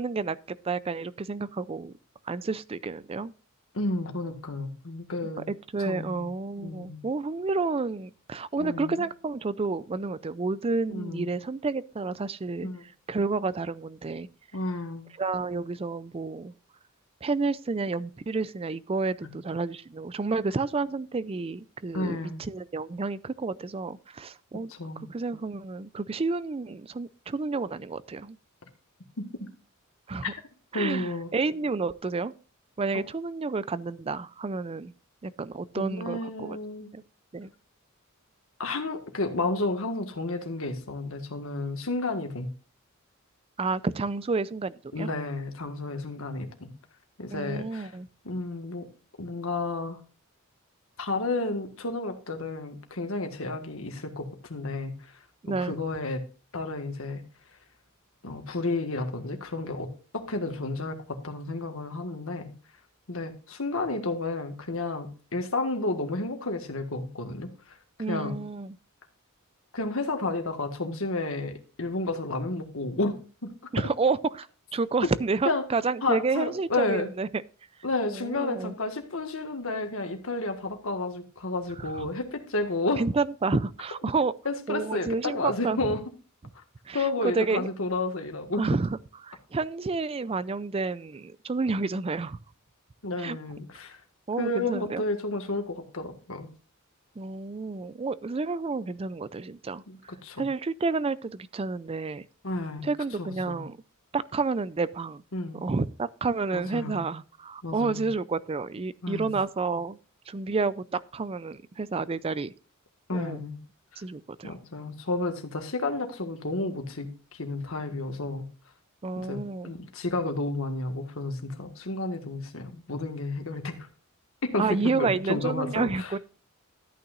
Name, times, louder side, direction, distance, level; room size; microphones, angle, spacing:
voice 1, 0.0-1.9 2.3-3.3 5.7-12.7 13.1-14.3 15.2-16.5 17.2-24.7 25.1-28.4 30.1-30.3 30.7-32.3 32.8-34.9 35.2-36.6 36.9-37.0 37.3-37.5 43.6-45.1 47.3-48.1 55.4-55.7 68.0-68.8 73.7-74.5 74.7-77.4 78.1-78.7 81.8-82.1 83.0-84.3 84.7-85.8 86.9-87.7 88.6-89.0 89.2-92.4 93.2-93.4 94.3-95.0 97.2-102.3 102.8-103.8 104.1-105.2 105.6-110.0 110.3-112.5 113.1-113.4 114.0-114.6 119.0-119.7 124.6-126.2, right 4 dB, 25° right, 0.4 m, -30 dB
voice 2, 3.7-5.4 5.8-6.3 6.6-7.0 8.6-9.1 10.9-11.3 12.6-12.8 14.5-15.1 19.2-19.3 21.9-22.4 24.7-25.0 29.2-29.5 30.2-30.3 30.7-31.3 35.7-36.9 38.6-42.5 44.9-46.7 47.2-47.9 48.2-48.9 49.2-50.0 51.0-55.1 55.5-56.2 56.5-57.2 58.2-62.5 63.1-67.8 68.1-68.4 69.7-73.1 73.4-73.5 75.4-75.6 76.0-77.1 77.8-83.0 84.4-86.0 86.9-88.6 93.0-94.0 94.4-96.5 99.9-100.4 102.4-102.9 103.2-103.6 105.3-105.6 106.5-107.0 107.6-108.1 109.0-109.3 113.1-113.6 113.9-114.0 114.4-118.5 119.1-123.9 124.4-126.1, left 2 dB, 65° left, 1.6 m, -31 dB
13.5 x 8.9 x 2.5 m
head